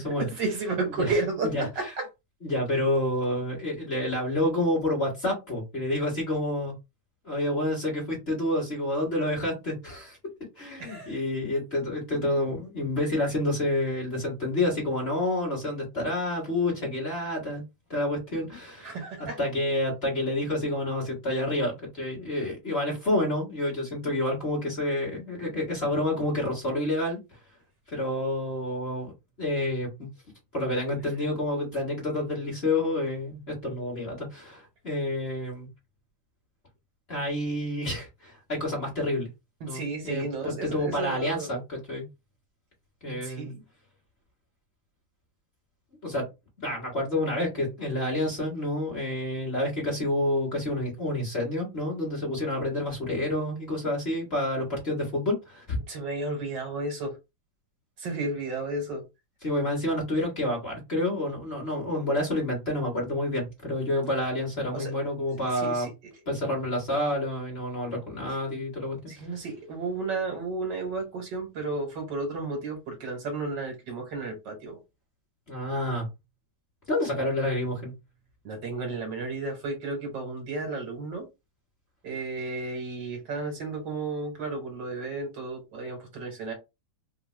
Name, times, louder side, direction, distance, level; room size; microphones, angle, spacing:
voice 1, 0.2-2.1 10.8-11.2 18.8-19.4 39.6-41.6 43.1-43.6 55.9-57.2 58.0-59.0 64.7-64.9 65.5-65.9 69.1-74.8 78.4-81.3 82.0-86.5, right 3 dB, 65° right, 1.6 m, -33 dB
voice 2, 2.4-6.8 7.2-10.2 10.6-17.6 17.9-19.0 19.4-27.2 27.9-29.1 29.4-30.1 30.5-35.7 37.1-39.3 39.6-42.1 43.0-43.5 46.0-46.2 46.6-55.8 59.4-65.9 66.3-69.1 75.5-76.1 76.9-77.9, left 1 dB, 30° left, 1.6 m, -29 dB
3.7 x 2.2 x 3.2 m
omnidirectional pair, 2.2 m